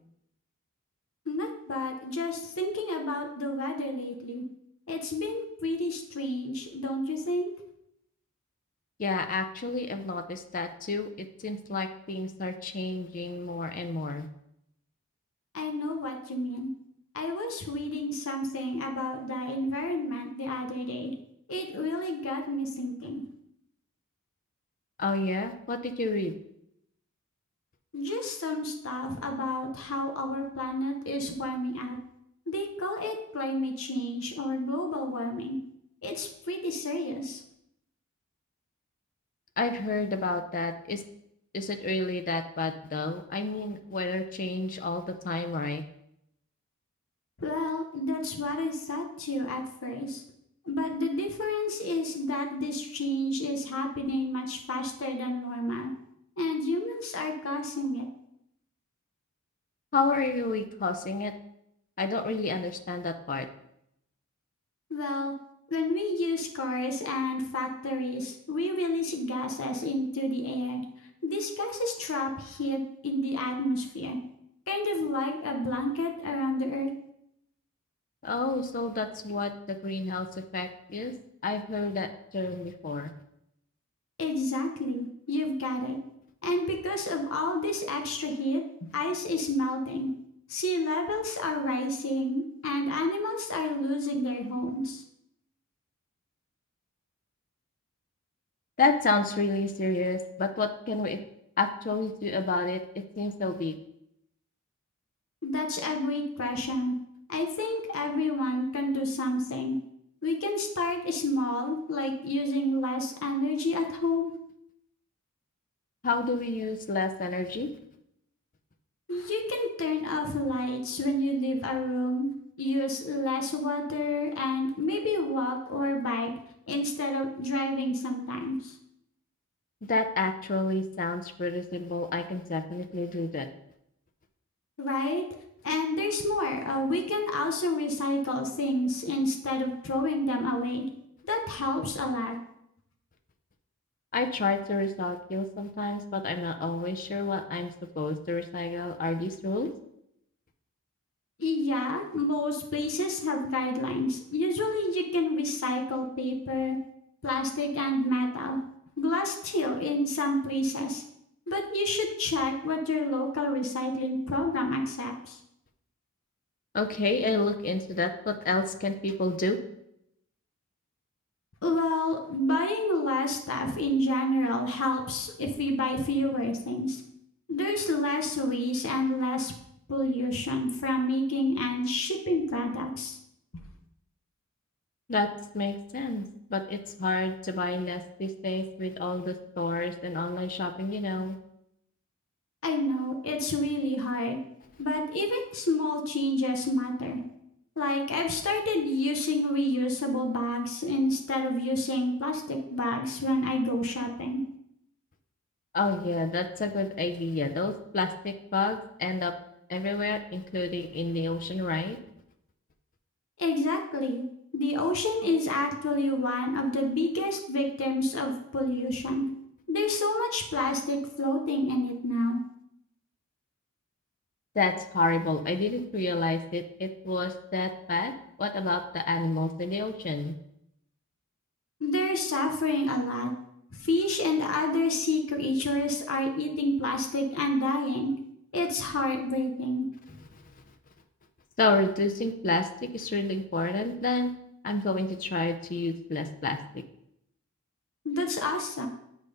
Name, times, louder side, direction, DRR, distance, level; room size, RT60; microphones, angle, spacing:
voice 1, 1.3-4.4 4.9-7.5 15.5-16.7 17.1-21.1 21.5-23.2 27.9-32.0 32.5-35.6 36.0-37.4 47.4-50.2 50.6-55.9 56.4-58.1 64.9-65.3 65.7-70.8 71.2-74.2 74.7-76.9 84.2-86.0 86.4-90.1 90.5-95.0 105.4-106.9 107.3-109.8 110.2-114.3 119.1-122.3 122.6-126.3 126.7-128.7 134.8-135.2 135.6-140.9 141.2-142.4 151.4-156.8 157.2-158.6 159.0-161.0 161.5-165.4 171.6-177.0 177.5-179.5 179.9-183.2 183.5-183.6 192.6-194.4 194.8-197.2 197.8-204.4 213.4-214.2 214.5-219.2 219.7-222.4 231.8-233.3 233.8-238.1 238.5-239.9 248.0-248.9, left 1 dB, 65° left, 4 dB, 0.8 m, -29 dB
voice 2, 9.0-14.3 25.0-26.3 39.6-41.0 41.5-45.8 59.9-61.3 62.0-63.5 78.2-80.3 80.5-81.1 81.4-83.1 98.8-101.2 101.6-102.8 103.2-103.7 116.0-117.7 129.9-133.5 144.1-147.7 148.0-149.7 166.7-169.6 185.1-185.3 185.5-191.4 205.7-209.3 209.7-212.0 224.6-228.1 228.4-230.3 241.6-242.7 242.9-244.3 244.6-246.6, left 3 dB, 40° left, 8 dB, 0.5 m, -29 dB
8.2 x 3.3 x 5.3 m, 0.75 s
head